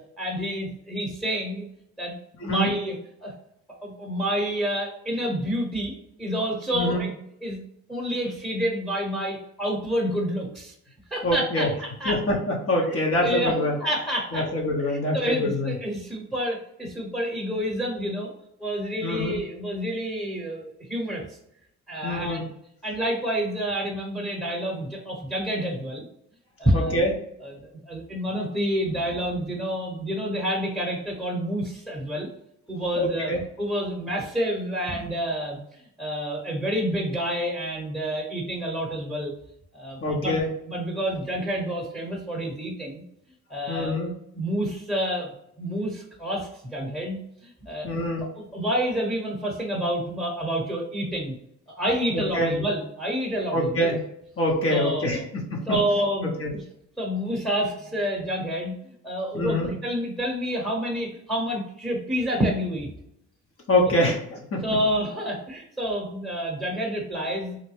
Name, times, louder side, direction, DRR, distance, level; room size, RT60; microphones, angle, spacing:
voice 1, 0.2-1.6 2.0-2.2 2.4-3.3 3.8-7.1 7.4-7.6 7.9-10.7 11.1-12.2 12.8-14.5 15.1-18.3 18.6-21.4 21.9-22.4 22.8-26.0 26.6-27.0 27.4-32.3 32.7-39.3 39.7-40.3 40.7-43.0 43.5-44.0 44.3-48.0 48.4-51.4 51.7-53.9 54.7-55.2 55.7-56.6 57.0-58.7 59.0-62.9 63.8-63.9 64.6-67.6, equal, ahead, -2 dB, 0.9 m, -28 dB
voice 2, 6.7-7.1 11.2-11.7 12.0-13.8 14.3-15.7 19.0-19.4 22.0-22.4 26.7-27.1 33.0-33.4 40.0-40.5 43.7-44.1 47.8-48.3 52.1-52.6 53.5-54.0 54.4-55.6 56.2-56.5 59.3-59.7 63.7-64.6, left 1 dB, 50° left, -1 dB, 0.9 m, -25 dB
3.9 x 2.1 x 3.2 m, 0.75 s
cardioid pair, 90°, 30 cm